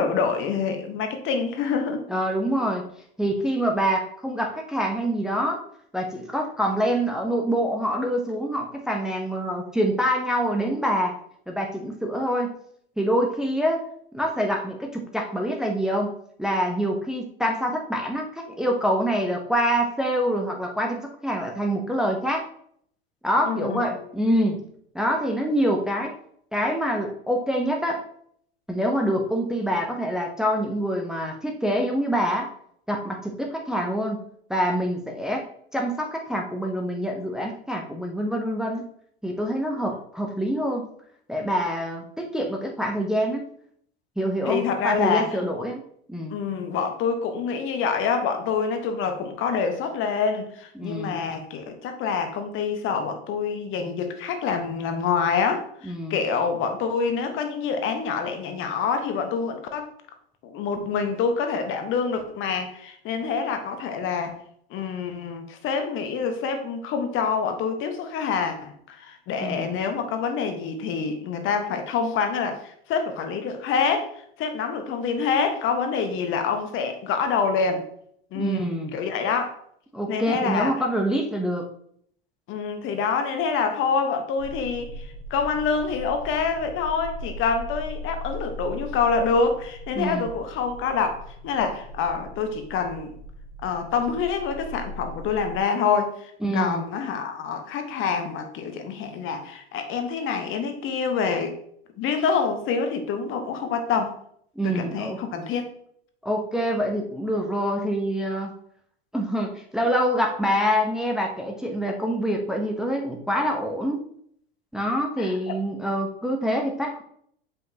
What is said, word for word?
đội marketing. Ờ, đúng rồi. Thì khi mà bà không gặp khách hàng hay gì đó và chỉ có complaint ở nội bộ họ đưa xuống, họ cái phàn nàn mà họ truyền tai nhau rồi đến bà, rồi bà chỉnh sửa thôi, thì đôi khi á nó sẽ gặp những cái trục trặc. Bà biết là gì không? Là nhiều khi tam sao thất bản á, khách yêu cầu này là qua sale rồi hoặc là qua chăm sóc khách hàng lại thành một cái lời khác đó, ừ. kiểu vậy. ừ. Đó thì nó nhiều cái cái mà ok nhất á, nếu mà được công ty bà có thể là cho những người mà thiết kế giống như bà á, gặp mặt trực tiếp khách hàng luôn, và mình sẽ chăm sóc khách hàng của mình rồi mình nhận dự án khách hàng của mình, vân vân vân vân, thì tôi thấy nó hợp hợp lý hơn để bà tiết kiệm được cái khoảng thời gian á. Hiểu hiểu thì thật ra là sửa đổi á. Ừ. Ừ, bọn tôi cũng nghĩ như vậy á, bọn tôi nói chung là cũng có đề xuất lên, nhưng ừ. mà kiểu chắc là công ty sợ bọn tôi giành giật khách làm làm ngoài á. ừ. Kiểu bọn tôi nếu có những dự án nhỏ lẻ nhỏ nhỏ thì bọn tôi vẫn có một mình tôi có thể đảm đương được mà, nên thế là có thể là um, sếp nghĩ là sếp không cho bọn tôi tiếp xúc khách hàng, để ừ. nếu mà có vấn đề gì thì người ta phải thông qua, nghĩa là sếp phải quản lý được hết, sếp nắm được thông tin hết, có vấn đề gì là ông sẽ gõ đầu liền. ừ, ừ. kiểu vậy đó. Ok, nên thế là nếu mà có release là được. ừ, thì đó, nên thế là thôi bọn tôi thì công ăn lương thì ok vậy thôi, chỉ cần tôi đáp ứng được đủ nhu cầu là được, nên thế ừ. là tôi cũng không có đọc, nghĩa là uh, tôi chỉ cần uh, tâm huyết với cái sản phẩm của tôi làm ra thôi. ừ. Còn họ khách hàng mà kiểu chẳng hạn là à, em thế này em thế kia về riêng tôi một xíu thì chúng tôi cũng không quan tâm, tôi ừ. cảm thấy không cần thiết. Ok, vậy thì cũng được rồi. Thì uh, lâu lâu gặp bà, nghe bà kể chuyện về công việc, vậy thì tôi thấy cũng quá là ổn đó. Thì uh, cứ thế thì phát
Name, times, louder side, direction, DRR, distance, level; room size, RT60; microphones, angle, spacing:
voice 1, 0.0-2.0 23.5-23.8 44.5-45.3 45.6-45.7 46.3-59.9 60.4-64.4 64.7-74.1 74.4-77.8 78.3-79.6 80.1-80.7 82.5-93.1 93.6-101.6 102.0-104.2 104.6-105.7 115.2-115.6, left 5 dB, 40° left, 6 dB, 1.1 m, -26 dB
voice 2, 2.1-2.8 3.2-5.6 5.9-11.2 11.5-12.5 13.0-13.9 14.1-16.1 16.4-22.5 23.2-24.6 24.9-26.1 26.5-28.0 28.7-32.5 32.9-34.2 34.5-35.5 35.7-38.9 39.2-40.9 41.3-43.5 44.2-45.8 46.1-46.3 50.8-51.2 55.8-56.2 69.4-69.7 78.3-79.0 79.9-81.7 89.9-90.3 96.4-96.8 104.6-105.2 106.2-108.5 109.1-114.0 114.7-117.0, equal, ahead, 0 dB, 0.8 m, -26 dB
sound 1, 84.4-95.6, equal, 65° left, 1.8 m, -39 dB
7.5 x 5.4 x 2.8 m, 0.66 s
figure-of-eight pair, 80°, 31 cm